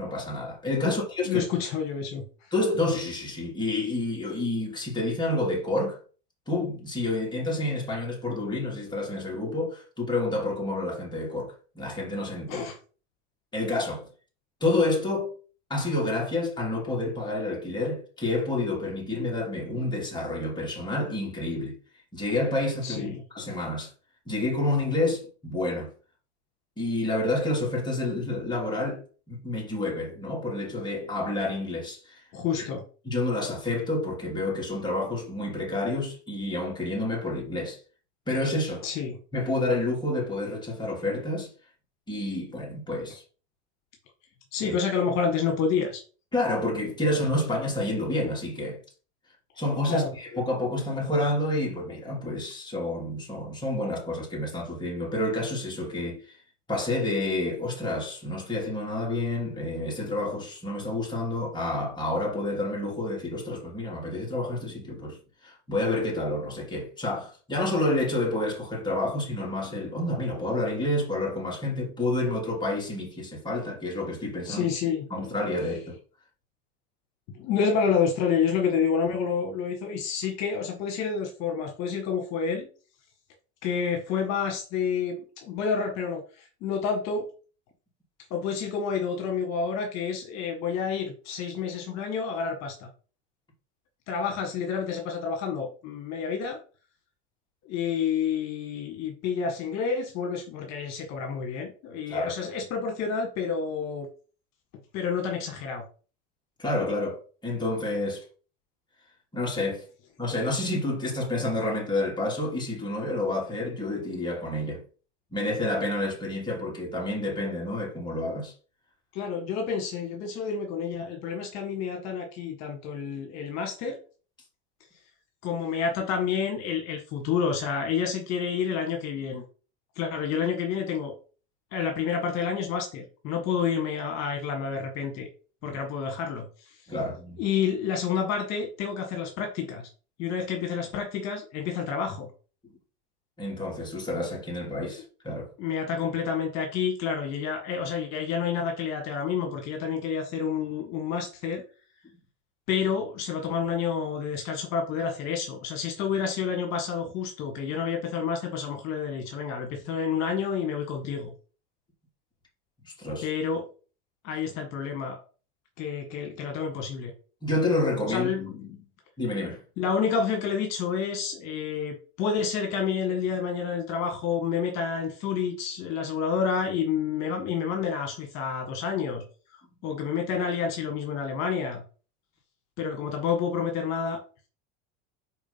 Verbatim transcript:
no pasa nada. El caso, tío, es No he que escuchado yo eso. tú es no, sí, sí, sí, sí. Y y y si te dicen algo de Cork, tú, si entras en Españoles por Dublín, no sé si estarás en ese grupo, tú pregunta por cómo habla la gente de Cork. La gente no se entera. El caso, todo esto ha sido gracias a no poder pagar el alquiler, que he podido permitirme darme un desarrollo personal increíble. Llegué al país hace Sí. unas semanas. Llegué con un inglés bueno. Y la verdad es que las ofertas del laboral me llueven, ¿no? Por el hecho de hablar inglés. Justo. Yo no las acepto porque veo que son trabajos muy precarios y aun queriéndome por el inglés. Pero es eso, Sí. me puedo dar el lujo de poder rechazar ofertas y, bueno, pues Sí, cosa que a lo mejor antes no podías. claro, porque quieras o no, España está yendo bien, así que son cosas Claro. que poco a poco están mejorando y, pues mira, pues son son son buenas cosas que me están sucediendo. Pero el caso es eso, que pasé de: "Ostras, no estoy haciendo nada bien, eh, este trabajo s no me está gustando", a ahora poder darme el lujo de decir: "Ostras, pues mira, me apetece trabajar en este sitio, pues voy a ver qué tal", o no sé qué. O sea, ya no solo el hecho de poder escoger trabajo, sino más el: "Onda, mira, puedo hablar inglés, puedo hablar con más gente, puedo irme a otro país si me hiciese falta", que es lo que estoy pensando, Sí, sí. Australia, de hecho. No es para lo de Australia, yo es lo que te digo, un amigo lo, lo hizo y sí que, o sea, puedes ir de dos formas, puedes ir como fue él, que fue más de, voy a ahorrar, pero no, no tanto, o puedes ir como ha ido otro amigo ahora, que es, eh, voy a ir seis meses, un año a ganar pasta. Trabajas, literalmente se pasa trabajando media vida y, y pillas inglés, vuelves, porque ahí se cobra muy bien, y, o Claro, sea, es, es proporcional, pero, pero no tan exagerado. claro, claro. Entonces, no sé, no sé, no sé si tú te estás pensando realmente dar el paso y si tu novia lo va a hacer, yo te iría con ella. Merece la pena la experiencia porque también depende, ¿no? De cómo lo hagas. Claro, yo lo pensé, yo pensé lo de irme con ella. El problema es que a mí me atan aquí tanto el, el máster como me ata también el, el futuro. O sea, ella se quiere ir el año que viene. Claro, yo el año que viene tengo, en la primera parte del año es máster. No puedo irme a, a Irlanda de repente, porque no puedo dejarlo. Claro, Y la segunda parte tengo que hacer las prácticas. Y una vez que empiece las prácticas, empieza el trabajo. entonces tú estarás aquí en el país, claro. Me ata completamente aquí, claro, y ella, eh, o sea, ya, ya no hay nada que le ate ahora mismo, porque ella también quería hacer un, un máster, pero se va a tomar un año de descanso para poder hacer eso. O sea, si esto hubiera sido el año pasado justo, que yo no había empezado el máster, pues a lo mejor le hubiera dicho, venga, lo empiezo en un año y me voy contigo. Ostras. Pero ahí está el problema, que, que, que lo tengo imposible. Yo te lo O sea, recomiendo. el- Dime, dime. la única opción que le he dicho es, eh, puede ser que a mí en el día de mañana en el trabajo me meta en Zurich, en la aseguradora, y me, va- y me manden a Suiza dos años, o que me meta en Allianz y lo mismo en Alemania, pero como tampoco puedo prometer nada,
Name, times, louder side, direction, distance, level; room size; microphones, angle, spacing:
voice 1, 0.0-1.4 2.5-6.0 6.5-12.6 13.5-14.1 14.6-15.3 15.7-21.8 22.1-23.9 24.3-25.9 26.8-32.2 32.5-32.7 33.0-37.8 38.3-38.8 39.3-41.5 42.1-43.2 44.6-44.8 46.3-48.8 49.6-56.4 56.7-65.2 65.4-76.0 102.1-102.4 106.6-108.2 109.3-109.9 110.2-114.8 115.3-118.5 135.6-135.8 136.9-137.5 142.6-142.7 143.4-145.5 162.8-163.3 167.4-168.3 169.2-169.6, left 2 dB, 15° left, 3.2 m, -29 dB
voice 2, 1.2-2.2 12.5-12.8 22.8-23.2 32.3-32.8 38.8-39.2 44.5-46.0 49.9-50.1 74.5-75.0 77.3-82.7 83.6-87.3 88.3-92.9 94.1-96.6 97.7-104.1 104.9-105.8 119.1-124.0 125.4-129.4 130.0-131.1 131.7-135.3 135.6-136.5 137.4-139.9 140.2-142.3 145.6-151.6 152.7-161.3 163.2-163.6 164.2-165.2 165.8-167.1 168.1-168.8 169.8-179.2 179.8-181.8 182.8-184.2, left 6 dB, 55° left, 1.8 m, -29 dB
4.8 x 4.8 x 5.7 m
supercardioid pair, 115°, 32 cm